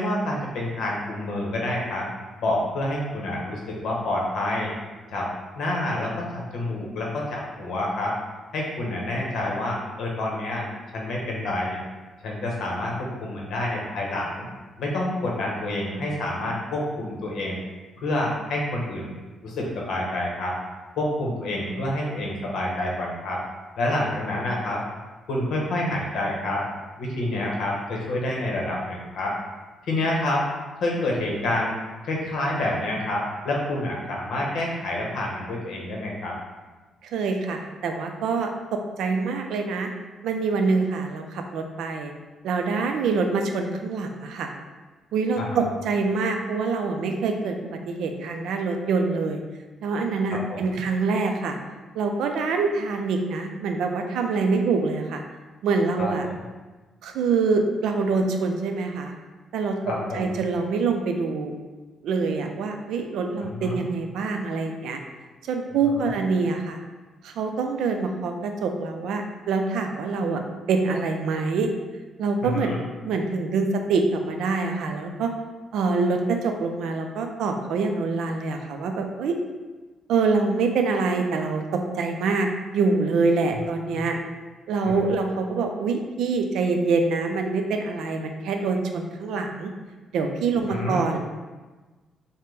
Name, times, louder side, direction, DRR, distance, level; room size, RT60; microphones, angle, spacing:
voice 1, 0.0-2.1 2.4-4.7 5.1-5.3 5.5-8.2 8.5-10.7 10.9-11.8 12.2-14.5 14.8-17.6 18.0-19.1 19.4-20.5 21.0-23.4 23.8-24.8 25.3-26.6 27.0-29.3 29.9-30.5 30.8-31.7 32.0-36.3 45.4-45.6 50.3-50.8 56.0-56.4 59.9-60.4 63.5-63.8 72.4-72.8 83.9-84.0 84.8-85.1 90.7-91.0, left 1 dB, 65° left, -2 dB, 1.0 m, -28 dB
voice 2, 37.0-39.9 40.2-42.1 42.4-44.5 45.1-49.4 49.8-51.6 51.9-55.2 55.6-56.3 57.0-59.1 59.5-59.8 60.1-61.6 62.0-65.0 65.4-66.8 67.2-70.4 70.7-71.7 72.2-72.7 73.0-75.3 75.7-79.3 80.1-82.5 82.7-84.2 84.7-89.7 90.1-91.2, right 4 dB, 90° right, 4 dB, 0.4 m, -25 dB
5.7 x 2.1 x 3.3 m, 1.3 s
cardioid pair, 175°, 0 cm